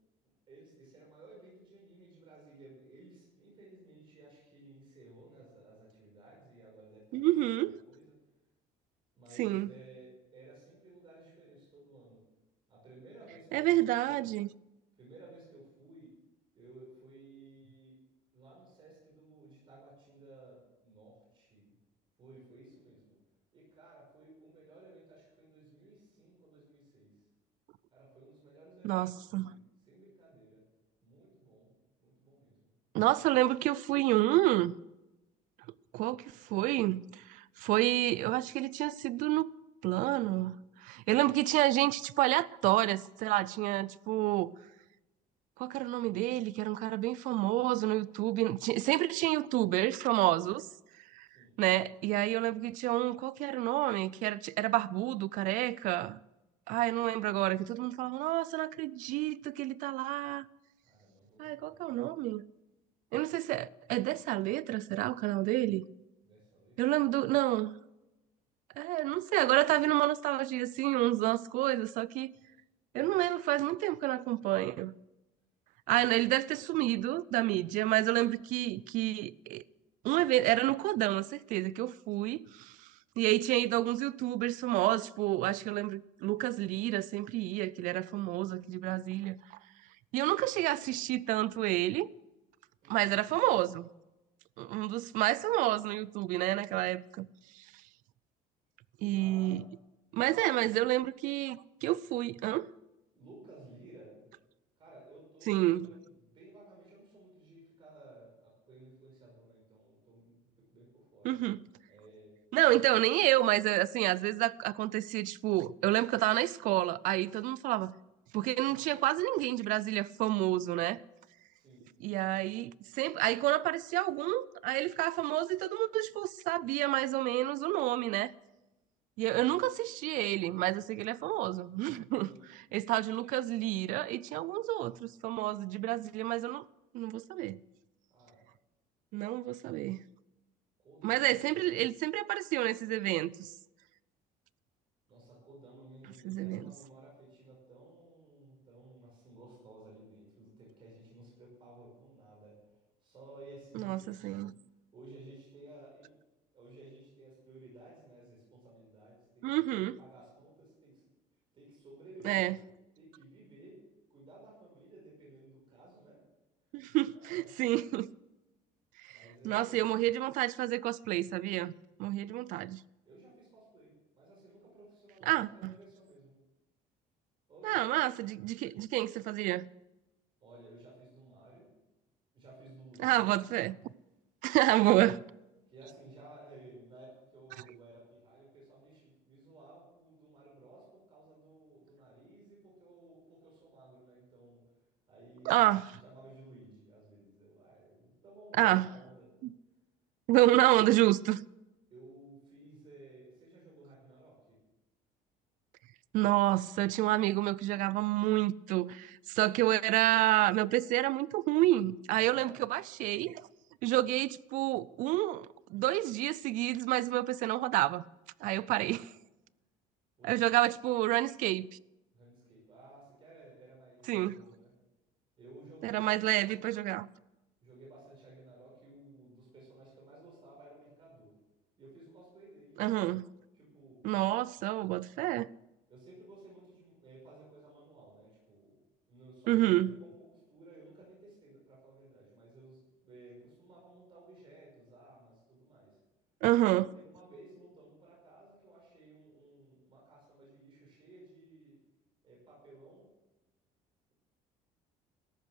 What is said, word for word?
Esse, esse era o maior evento de anime de Brasília. Eles, infelizmente, acho que ele encerrou nas, as atividades e agora deve estar fazendo outra Uhum. coisa. Mas Sim, é, era sempre em lugares diferentes todo ano. A primeira vez que é eu fui, verdade. primeira vez que eu fui, eu fui lá no Sesc do, de Taguatinga Norte. Foi, foi isso mesmo. E cara, foi o melhor evento, acho que foi em dois mil e cinco ou dois mil e seis. Cara, foi um dos melhores eventos que eu Nossa. fui, sem brincadeira. Muito bom, muito bom mesmo. Nossa, eu lembro que eu fui em um. Qual que foi? Foi. Eu acho que ele tinha sido no plano. Eu lembro que tinha gente, tipo, aleatória. Sei lá, tinha, tipo. Qual que era o nome dele? Que era um cara bem famoso no YouTube. Ti- Sempre tinha youtubers famosos, Sim. né? E aí eu lembro que tinha um. Qual que era o nome? Que era, era barbudo, careca. Ai, eu não lembro agora. Que todo mundo falava, nossa, eu não acredito que ele tá lá. Cara, não vou Ai, qual lembrar que é o agora. nome? Eu não sei se é, é dessa letra, será o canal dele? Dessa Eu letra? lembro do. Não, é, não sei, agora tá vindo uma nostalgia assim, uns, umas coisas, só que eu não lembro, faz muito tempo que eu não acompanho. Ah, ele deve ter sumido da mídia, mas eu lembro que, que um evento, era no Codão, a certeza, que eu fui, e aí tinha ido alguns youtubers famosos, tipo, acho que eu lembro, Lucas Lira sempre ia, que ele era famoso aqui de Brasília. E eu nunca cheguei a assistir tanto ele, mas era famoso. Um dos mais famosos no YouTube, né, naquela época. Ah, E... Mas é, mas eu lembro que, que eu fui. Hã? Lucas Lira? Cara, eu tô, eu Sim. lembro bem vagamente, eu não sou muito de ficar acompanhando influenciador, né? Então eu, tô, eu fico bem por fora. Uhum. É, Não, então, nem eu, mas é, assim, às vezes a- acontecia, tipo, eu lembro que eu tava na escola, aí todo mundo falava, porque não tinha quase ninguém de Brasília famoso, né? sim. E aí, sempre, aí quando aparecia algum, aí ele ficava famoso e todo mundo, tipo, sabia mais ou menos o nome, né? E eu, eu nunca assisti ele, mas eu sei que ele é famoso. Esse tal de Lucas Lira e tinha alguns outros famosos de Brasília, mas eu não, não vou saber. Cara, Não vou saber. Mas é, Kodama. sempre, eles sempre apareciam nesses eventos. Nossa, Kodama me, me Esses traz uma eventos. memória afetiva tão, tão assim, gostosa ali dentro, do tempo que a gente não se preocupava com nada. Só ia se Nossa, sim. divertir. Hoje a gente tem a, hoje a gente tem as prioridades, né, as responsabilidades, tem que, tem que Uhum. pagar as contas, tem que, tem que sobreviver, É, tem que viver, cuidar da família, dependendo do caso, né? Ah, sim. mas Nossa, e eu é. morria de vontade de fazer cosplay, sabia? Morria de vontade. Eu já fiz cosplay, mas assim, nunca profissionalmente, Ah, pra diversão mesmo. ah, Ô, massa. De, de, que- de quem que você fazia? olha, eu já fiz do Mario, já fiz do Ah, Luigi, bota fé. Ah, boa. que assim, já eh, na época que eu era pirralho, o pessoal me, ch- me zoava por- do Mario Bros por causa do, do nariz e porque eu, porque eu sou magro, né? Então, aí me Ah, chamava de Luigi, às vezes. Eu, ah, eu- então vamos, vamos na ah. onda. Vamos na onda, justo. Eu fiz. eh, você já jogou Ragnarok? Nossa, eu tinha um amigo meu que jogava muito. Só que eu era. Meu P C era muito ruim. Aí eu lembro que eu baixei, joguei tipo um, dois dias seguidos, mas o meu P C não rodava. Aí eu parei. Aí eu Pois jogava é, tipo RuneScape. Runescape. Ah, você quer? Era mais Sim, levezinho, né? Eu joguei era mais leve pra bastante. jogar. Joguei bastante Ragnarok e o dos personagens que eu mais gostava era o Mercador. E eu fiz o cosplay dele. Aham. Tipo, Nossa, eu boto fé. eu sempre gostei muito de eh, fazer coisa manual, né? Tipo, no- só que se for Uhum. por costura, eu nunca nem testei, pra falar a verdade. Mas eu eh, costumava montar objetos, armas, tudo mais. Aí Aham. teve uma vez, voltando para casa, que eu achei um- um- uma caçamba de lixo cheia de eh, papelão.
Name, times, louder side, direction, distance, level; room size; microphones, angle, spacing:
voice 1, 0.5-7.5 7.9-8.1 9.1-12.2 12.7-14.2 15.0-16.1 16.5-17.9 18.3-21.8 22.2-23.2 23.5-27.1 27.9-29.6 29.9-30.6 31.0-31.7 32.0-32.7 51.2-51.6 60.8-61.9 66.2-67.0 92.8-93.1 99.2-99.6 100.2-100.6 103.1-104.3 104.8-111.4 111.9-112.3 118.6-118.8 121.5-121.9 132.2-132.4 138.1-138.4 140.8-141.5 145.1-152.5 153.0-154.5 154.9-156.1 156.5-161.0 161.5-162.6 163.0-163.8 164.1-166.2 167.1-167.9 169.1-169.8 173.0-176.3 177.5-177.9 180.4-181.7 182.3-183.4 185.7-194.6 195.1-199.3 201.9-204.4 212.1-212.5 218.6-219.1 220.2-220.4 222.1-224.7 225.4-226.4 227.6-231.3 231.8-232.8 233.5-234.0 235.1-235.3 235.9-238.8 239.1-246.0 246.7-251.8 252.2-253.1, right 2 dB, 35° right, 5.6 m, -56 dB
voice 2, 7.1-7.8 9.4-9.7 13.5-14.5 28.8-29.5 32.9-34.7 35.9-39.5 39.8-40.6 40.8-44.5 45.6-50.7 51.1-51.3 51.6-56.2 56.7-60.4 61.4-62.4 63.1-65.8 66.8-67.7 68.8-72.3 72.9-75.0 75.9-79.6 80.0-82.7 83.2-89.4 90.1-92.1 92.9-93.9 94.6-97.3 99.0-99.6 100.1-102.7 105.5-105.9 111.2-111.6 112.5-117.9 118.3-121.0 122.0-128.3 129.2-132.3 132.7-136.6 136.9-137.6 139.1-140.0 141.0-143.5 146.2-146.7 153.7-154.5 159.4-159.9 162.2-162.6 166.7-168.1 169.4-171.7 172.0-172.8 175.3-175.7 177.6-179.7 183.0-183.8 184.4-185.2 195.5-195.9 198.6-198.9 200.3-201.4 206.1-213.4 213.8-218.0 218.4-219.1 220.2-221.7 224.1-224.4 225.8-227.1 232.8-233.3 234.0-235.5 239.5-239.9 246.4-246.9, right 17 dB, 65° right, 0.4 m, -29 dB
13.5 x 11.0 x 6.3 m
cardioid pair, 165°, 15 cm